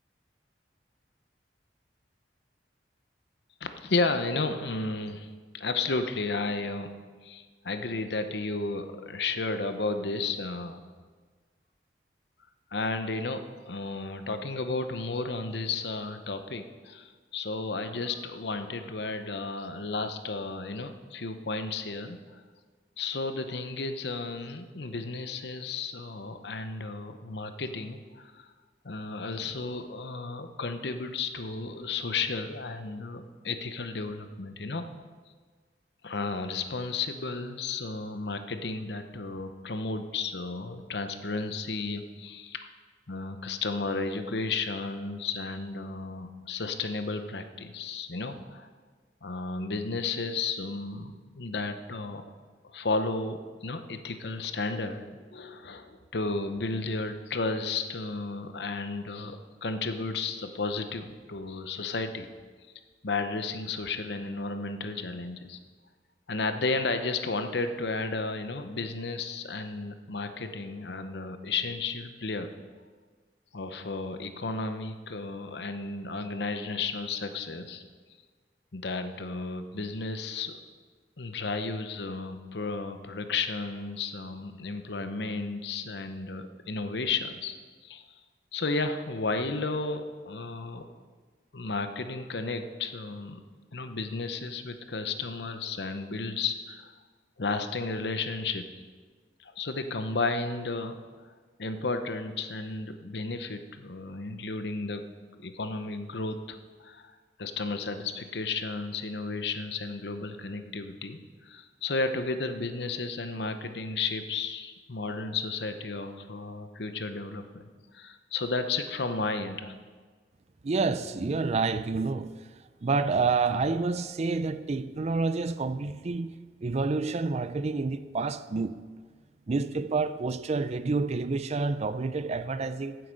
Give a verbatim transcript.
Yeah, you know, mm, absolutely. I uh, agree that you shared about this. Uh, and you know, uh, talking about more on this uh, topic, so I just wanted to add uh, last, uh, you know, few points here. So the thing is, um, businesses uh, and uh, marketing uh, also uh, contributes to social and uh, ethical development. You know, uh, responsible so marketing that uh, promotes uh, transparency, uh, customer educations, and uh, sustainable practice. You know, uh, businesses um, that uh, follow you know ethical standard to build their trust uh, and uh, contributes the positive to society by addressing social and environmental challenges. And at the end, I just wanted to add, uh, you know, business and marketing are the essential player of uh, economic uh, and organizational success. That uh, business drives uh, pro- productions, um, employments, and uh, innovations. So yeah, while uh, uh, marketing connects um, you know businesses with customers and builds lasting relationship, so they combined uh, importance and benefit, uh, including the economic growth, customer satisfactions, innovations, and global connectivity. So yeah, together businesses and marketing shapes modern society of uh, future development. So that's it from my end. Yes, you're right, you know. But uh, I must say that technology has completely revolutionized marketing in the past. New newspaper, poster, radio, television dominated advertising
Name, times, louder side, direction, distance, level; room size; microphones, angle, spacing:
voice 1, 3.6-6.9 7.2-10.8 12.7-22.4 23.0-28.5 28.8-34.8 36.0-42.7 43.1-48.7 49.2-52.2 52.6-62.3 63.0-65.6 66.3-72.5 73.5-77.8 78.7-80.6 81.2-87.5 87.8-88.0 88.5-90.9 91.5-93.4 93.7-96.9 97.4-98.6 99.4-101.0 101.6-105.1 105.4-107.1 107.4-117.6 117.9-119.7, left 3 dB, 70° left, 0.9 m, -33 dB
voice 2, 120.6-122.4 122.8-126.3 126.6-128.8 129.5-133.0, right 4 dB, 40° right, 0.5 m, -28 dB
15.0 x 7.9 x 5.3 m
head